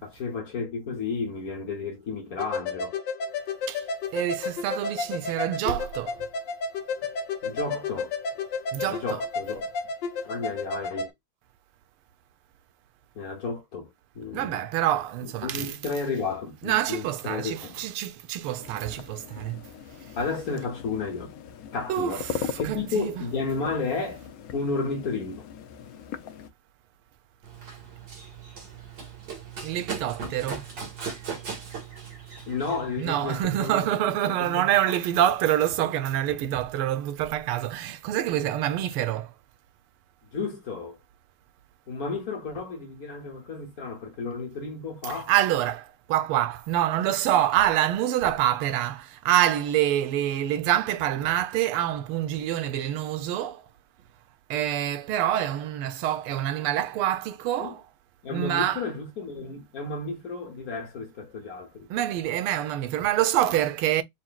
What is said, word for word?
Faceva cerchi così, mi viene da dirti Michelangelo. Eri stato vicinissimo, era Giotto. Giotto. Giotto. Giotto. Ai ai ai. Era Giotto. Vabbè, però, insomma... Sei arrivato. No, ci può stare, ci, ci, ci, ci può stare, ci può stare. Adesso ne faccio una io. Cattiva. Uff, che cattiva. Tipo di animale è un ornitorrinco? Lepidoptero. No, no. Non è un lepidoptero, lo so che non è un lepidoptero, l'ho buttato a caso. Cos'è che vuoi sapere? Un mammifero. Giusto. Un mammifero però mi devi dire anche qualcosa di strano, perché l'ornitorinco fa... Allora, qua qua, no, non lo so, ha il muso da papera, ha le, le, le zampe palmate, ha un pungiglione velenoso, eh, però è un, so, è un animale acquatico, è un ma... mammifero, è giusto, è un mammifero diverso rispetto agli altri. Ma vive, ma è un mammifero, ma lo so perché...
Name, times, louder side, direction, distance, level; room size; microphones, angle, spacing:
voice 1, 0.0-3.0 7.4-8.1 8.8-9.7 10.2-11.1 13.1-14.6 15.4-17.9 20.2-21.4 21.7-22.3 22.6-24.2 24.5-25.4 32.4-34.0 34.2-34.9 40.3-41.0 41.9-45.3 57.6-57.8 58.2-61.9, left 4 dB, 50° left, 1.3 m, -32 dB
sound 1, 2.4-11.1, left 4 dB, 65° left, 1.4 m, -32 dB
voice 2, 4.1-6.1 8.7-9.2 14.3-15.7 16.6-19.6 21.9-23.2 29.6-30.6 33.0-39.3 45.0-53.6 54.5-57.8 58.3-58.8 61.9-64.0, right 12 dB, 90° right, 1.5 m, -26 dB
sound 2, 18.6-26.5, left 8 dB, 90° left, 0.7 m, -40 dB
Run, 27.4-33.4, right 6 dB, 55° right, 2.6 m, -38 dB
5.9 x 2.7 x 2.3 m
omnidirectional pair, 2.3 m